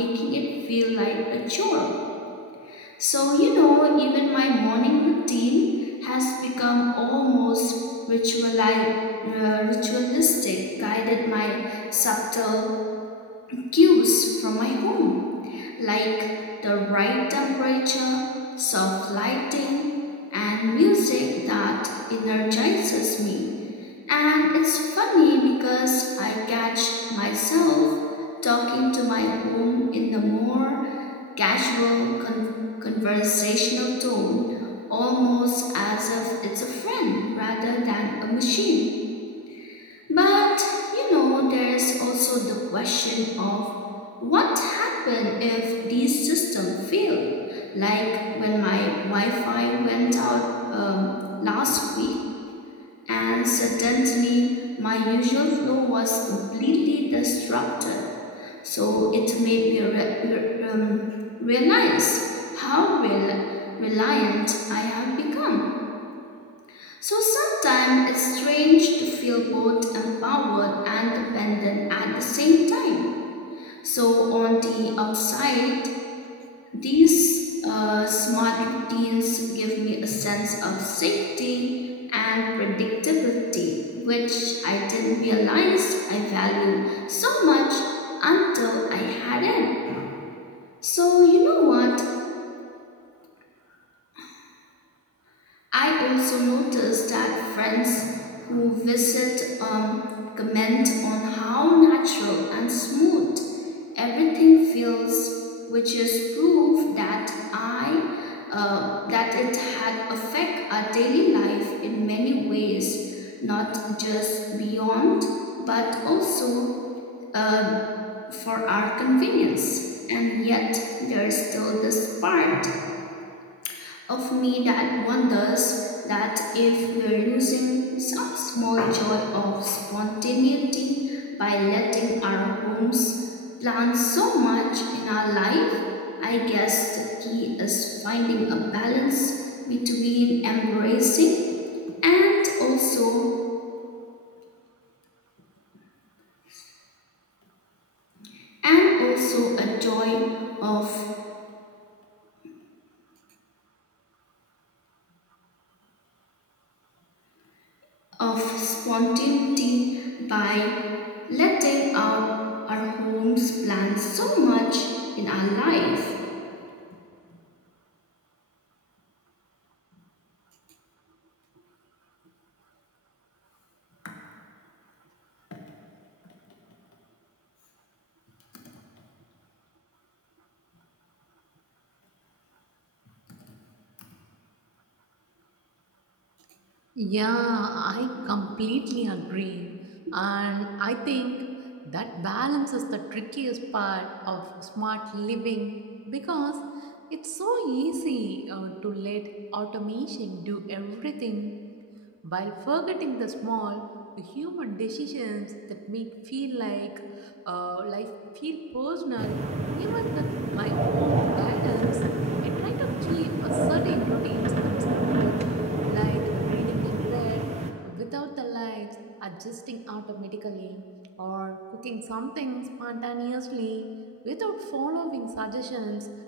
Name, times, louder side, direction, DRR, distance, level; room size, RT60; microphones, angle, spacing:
voice 1, 0.0-2.0 2.7-7.7 8.1-8.9 9.2-12.7 13.5-16.3 16.6-18.2 18.6-19.9 20.3-23.5 24.1-27.9 28.4-31.1 31.4-32.5 32.8-38.9 39.5-43.7 44.2-52.2 53.1-54.5 54.8-58.1 58.4-61.1 61.4-65.7 66.7-73.1 73.6-75.8 76.7-81.7 82.1-87.8 88.2-90.1 90.8-92.1 94.2-94.3 95.7-100.0 100.4-103.3 103.9-105.3 105.7-115.3 115.6-116.7 117.3-117.8 118.3-122.8 123.6-133.1 133.6-135.7 136.2-139.3 139.7-141.4 142.0-143.3 146.5-146.6 148.3-151.0 158.2-161.0 161.3-162.3 162.7-164.9 165.2-166.1, left 2 dB, 70° left, 1 dB, 1.3 m, -23 dB
voice 2, 51.6-52.0 58.5-58.6 127.6-128.2 187.0-189.8 190.1-191.5 191.8-201.6 202.2-203.9 204.2-208.1 208.4-209.4 209.7-212.0 212.4-215.5 215.9-217.5 217.8-220.8 221.2-223.9 224.2-226.1, right 4 dB, 75° right, 9 dB, 0.8 m, -31 dB
sound 1, 209.2-217.7, right 2 dB, 30° right, 0.7 m, -27 dB
16.5 x 7.9 x 5.8 m, 2.5 s
head